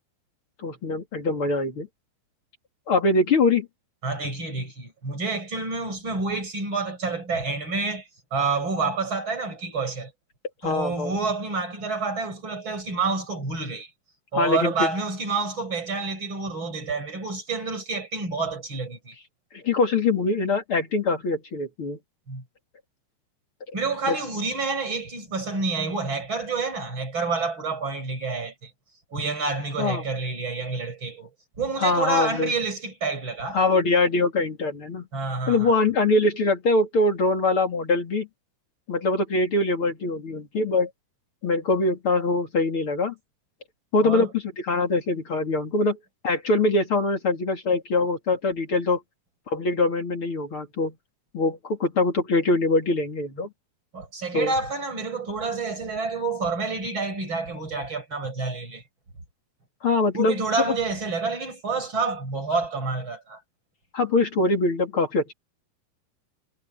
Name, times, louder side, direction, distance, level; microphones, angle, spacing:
voice 1, 0.6-1.9 2.9-3.7 10.6-11.1 14.4-14.7 19.5-22.0 24.1-24.2 29.8-30.0 31.8-32.5 33.5-35.0 35.5-38.3 38.9-40.9 41.4-43.1 43.9-46.0 46.2-49.0 49.5-50.9 51.3-53.5 54.3-54.5 59.8-60.4 63.9-65.3, left 3 dB, 35° left, 3.0 m, -23 dB
voice 2, 4.0-10.1 10.6-13.9 14.3-19.1 22.3-22.4 23.7-28.7 29.1-31.3 31.6-33.6 35.1-35.7 44.0-44.3 53.9-58.8 60.1-63.4, right 4 dB, 25° right, 7.3 m, -28 dB
omnidirectional pair, 4.8 m